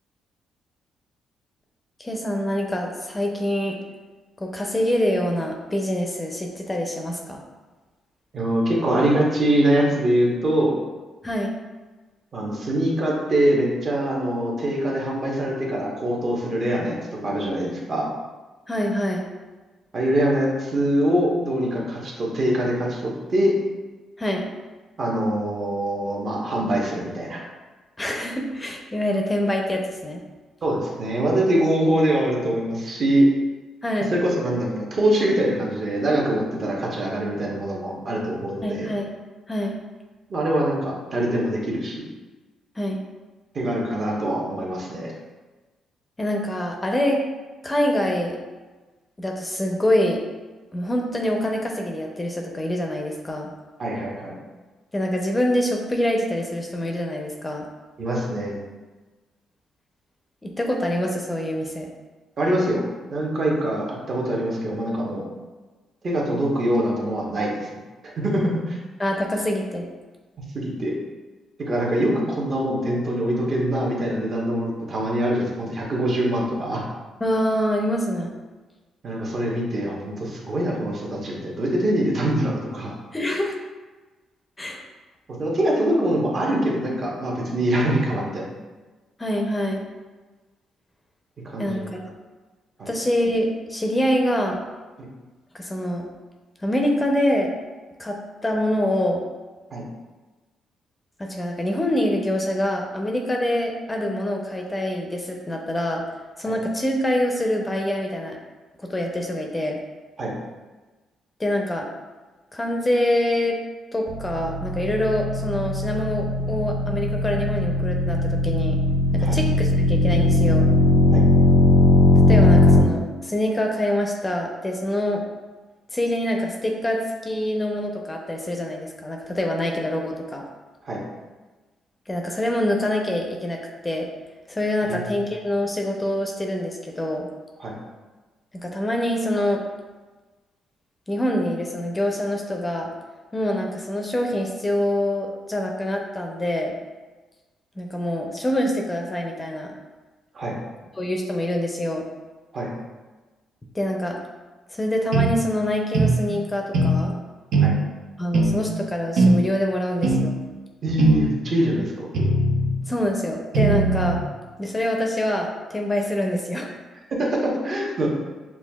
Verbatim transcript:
K さん何か最近こう稼げるようなビジネス知ってたりしますか？でも結構ありがちなやつで言うと、はい。あの、スニーカーってめっちゃ、あの、定価で販売されてから高騰するレアなやつとかあるじゃないですか。はいはい。ああいうレアなやつをどうにか勝ち取、定価で勝ち取って、はい。あのーまあ、販売するみたいな。いわゆる転売ってやつですね。そうですね。まあ、大体合法ではあると思いますし、それこはい。そなんだろうな、投資みたいな感じで長く持ってたら価値上がるみたいなものもあると思うので、はいはい。はい。まあ、あれはなんか誰でもできるし、はい。手軽かなとは思いますね。え、なんか、あれ、海外だとすっごい、もう本当にお金稼ぎでやってる人とかいるじゃないですか。はいはいはい。で、なんか自分でショップ開いてたりする人もいるじゃないですか。いますね。行ったことあります、そういう店？ありますよ。何回か行ったことありますけど、まあ、なんかもう、手が届くようなものはないですね。あー、高すぎて。すぎて。てか、なんかよくこんなもん店頭に置いとけんな、みたいな値段のものってたまにあるじゃないですか。ほんとひゃくごじゅうまんとか。ああ、ありますね。なんかそれ見て、あ、ほんとすごいな、この人たち、みたいな。どうやって手に入れたんだろうとか。その手が届くものもあるけど、なんか、まあ別にいらないかな、みたいな。っはいはい。て感じの。なんか、はい。私、知り合いが、なんかその、アメリカで買ったものを、はい。あ、違う、なんか日本にいる業者がアメリカであるものを買いたいですってなったら、そはい。のなんか仲介をするバイヤーみたいなことをやってる人がいて、はい。で、なんか、関税とか、なんかいろいろその品物をアメリカから日本に送るってなった時に、なんかはい。チェックしなきゃいけないんですよ。はい。例えばなんかそのスニーカー買いました。で、そのついでになんかステッカー付きのものとかあったりするじゃないですか。なんか例えばナイキのロゴとか。はい。で、なんかそれも抜かなきゃいけなくて、そういうなんか点検の仕事をしてるんですけど、はい。なんかたまにその日本にいるその業者の人が、もうなんかその商品必要じゃなくなったんで、なんかもう処分してくださいみたいな、はい。そういう人もいるんですよ。はい。で、なんか、それでたまにそのナイキのスニーカーとか、はい。あの、その人から私無料でもらうんですよ。えー、めっちゃいいじゃないですか。そうなんですよ。で、なんか、で、それを私は転売するんですよ。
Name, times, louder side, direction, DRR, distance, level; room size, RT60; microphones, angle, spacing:
voice 1, 2.0-3.8 4.4-7.4 11.2-11.5 18.7-19.3 24.2-24.5 28.0-30.2 33.8-34.1 38.6-39.1 39.5-39.8 42.8-43.0 46.2-47.2 47.6-48.4 49.2-50.2 50.7-53.5 54.9-57.7 60.4-61.9 69.0-69.9 77.2-78.3 83.1-83.5 84.6-84.8 89.2-89.9 91.6-92.0 92.9-94.6 95.5-96.1 96.6-97.5 98.0-99.2 101.2-106.0 106.4-108.4 108.8-109.8 111.4-111.9 112.5-113.6 113.9-118.8 119.1-120.7 122.3-125.2 125.9-130.4 132.1-134.1 134.5-137.3 138.5-139.6 141.1-142.9 143.3-146.8 147.8-149.7 151.0-152.0 153.7-154.2 154.7-157.1 158.2-160.4 162.9-164.2 164.6-166.7, left 1 dB, 20° left, 1 dB, 0.5 m, -25 dB
voice 2, 8.3-10.7 12.3-17.0 17.2-18.1 19.9-23.5 25.0-27.4 30.6-33.3 34.1-38.9 40.3-42.0 43.5-45.1 53.8-54.3 58.0-58.6 62.4-65.2 66.0-67.7 68.0-68.8 70.5-71.0 71.6-76.8 79.0-82.9 85.3-88.5 91.4-91.9 92.8-92.9 99.7-99.8 106.5-106.6 110.2-110.3 119.2-119.4 121.1-121.2 130.8-131.0 134.8-135.0 137.6-137.8 150.3-150.6 152.5-152.7 157.6-157.8 160.8-162.1 167.1-168.1, right 1 dB, 45° right, -2 dB, 0.9 m, -23 dB
sound 1, 114.1-122.8, left 2 dB, 80° left, 0.4 m, -19 dB
sound 2, 155.1-155.3 155.9-156.2 156.7-157.0 157.5-157.8 158.3-158.6 159.2-159.4 160.0-160.3 161.0-161.3 162.1-162.8 163.5-164.2, right 2 dB, 70° right, 0.6 m, -19 dB
5.7 x 2.3 x 2.2 m, 1.3 s
cardioid pair, 90°, 0 cm